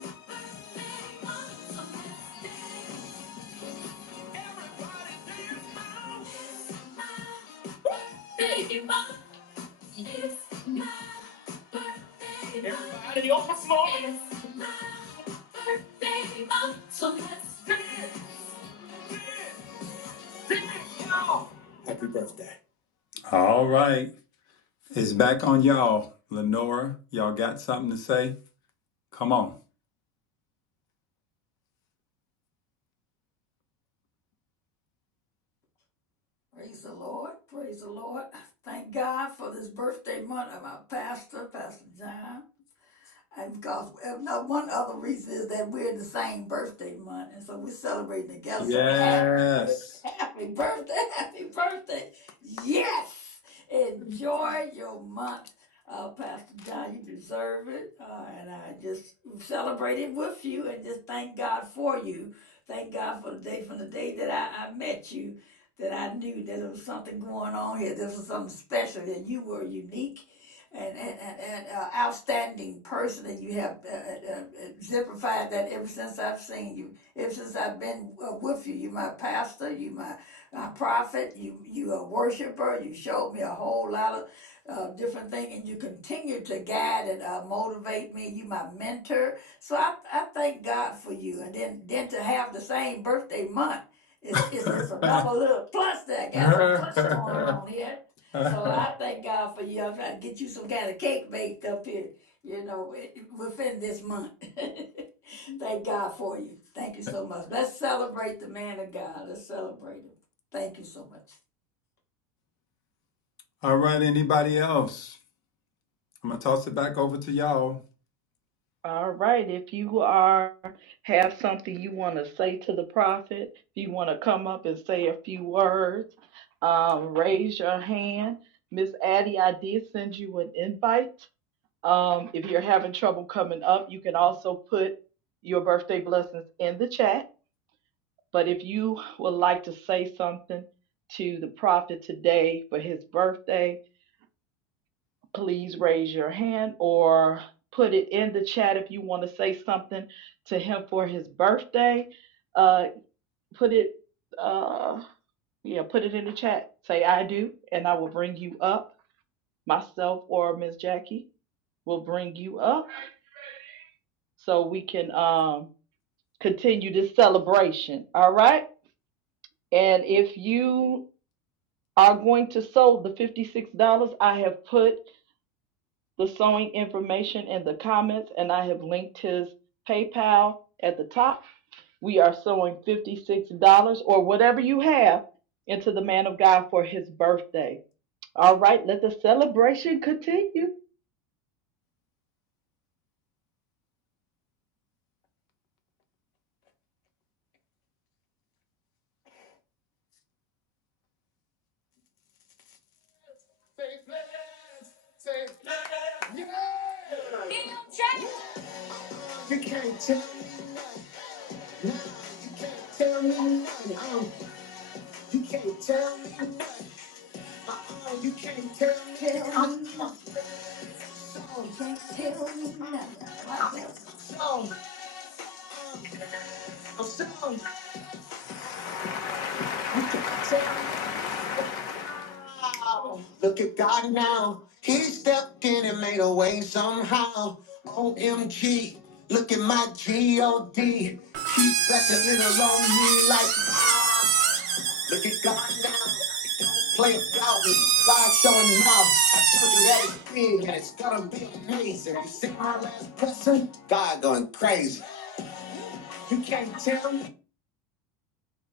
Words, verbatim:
Everybody on the floor. It's my birthday month, so let's dance, dance, dance, y'all. Happy birthday. All right. It's back on y'all. Lenora, y'all got something to say? Come on. Praise the Lord. Praise the Lord. Thank God for this birthday month of our pastor, Pastor John. And because no, one other reason is that we're in the same birthday month, and so we're celebrating together. Yes. Happy, happy birthday, happy birthday. Yes. Enjoy your month, uh, Pastor John. You deserve it. Uh, and I just celebrated with you and just thank God for you. Thank God for the day, from the day that I, I met you, that I knew that there was something going on here. This was something special, that you were unique and and and, and uh, outstanding person, and you have uh, uh, exemplified that ever since I've seen you, ever since I've been uh, with you. You my pastor, you my, my prophet, you you a worshiper. You showed me a whole lot of uh, different things, and you continue to guide and uh, motivate me. You my mentor, so I I thank God for you. And then then to have the same birthday month. It's, it's, it's another little plus that got some plus going on here. So I thank God for you. I'm trying to get you some kind of cake baked up here, you know, within this month. Thank God for you. Thank you so much. Let's celebrate the man of God. Let's celebrate him. Thank you so much. All right, anybody else? I'm going to toss it back over to y'all. All right, if you are have something you want to say to the prophet, if you want to come up and say a few words, um, raise your hand. Miss Addie, I did send you an invite. Um, if you're having trouble coming up, you can also put your birthday blessings in the chat. But if you would like to say something to the prophet today for his birthday, please raise your hand or put it in the chat if you want to say something to him for his birthday. Uh, put it, uh, yeah, put it in the chat. Say I do, and I will bring you up. Myself or Miss Jackie will bring you up so we can um, continue this celebration. All right. And if you are going to sow the fifty-six dollars, I have put the sewing information in the comments, and I have linked his PayPal at the top. We are sewing fifty-six dollars or whatever you have into the man of God for his birthday. All right, let the celebration continue. You can't tell me nothing. You can't tell me nothing. Um, you can't tell me nothing. Uh-uh, you can't tell me nothing. You can't tell me nothing. So, I'm so, you can't tell me. Look at God now. He stepped in and made a way somehow. O M G, look at my G O D. Keep blessing little on me like ah. Look at God now. Don't play about me. God showing now. I told you that it's big and it's gonna be amazing. You see my last blessing? God going crazy. You can't tell me.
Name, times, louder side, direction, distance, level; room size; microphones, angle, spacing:
voice 1, 0.0-22.6 23.2-24.1 24.9-28.3 29.1-29.5 48.6-49.7 54.1-54.2 94.3-95.2 96.3-97.6 98.3-98.8 105.5-105.6 113.6-115.2 116.2-117.8 199.4-199.5 203.8-204.8 205.3-223.7 224.1-234.6 234.8-257.3, left 7 dB, 45° left, 0.7 m, -28 dB
voice 2, 36.5-42.4 43.0-49.3 49.6-49.7 50.0-55.5 55.9-93.8 94.2-98.0 98.5-102.1 102.4-110.1 110.5-111.4 219.2-220.1 221.6-223.1 223.4-223.9, left 2 dB, 30° left, 1.4 m, -32 dB
voice 3, 118.8-120.5 121.0-123.5 123.8-126.0 126.6-128.3 128.7-131.1 131.8-134.9 135.4-137.2 138.3-140.6 141.1-143.8 145.3-147.5 147.7-152.0 152.5-152.9 153.6-153.9 154.4-155.0 155.6-156.6 156.9-158.8 159.7-161.2 161.9-163.1 163.4-163.7 164.5-165.7 166.4-168.6 169.7-171.0 172.0-174.9 176.2-179.5 179.9-180.5 180.8-181.4 182.0-185.2 185.7-187.8 188.4-190.7, right 10 dB, 50° right, 0.5 m, -24 dB
sound 1, 241.3-250.2, right 7 dB, 80° right, 0.9 m, -23 dB
3.2 x 2.2 x 4.0 m
supercardioid pair, 150°, 9 cm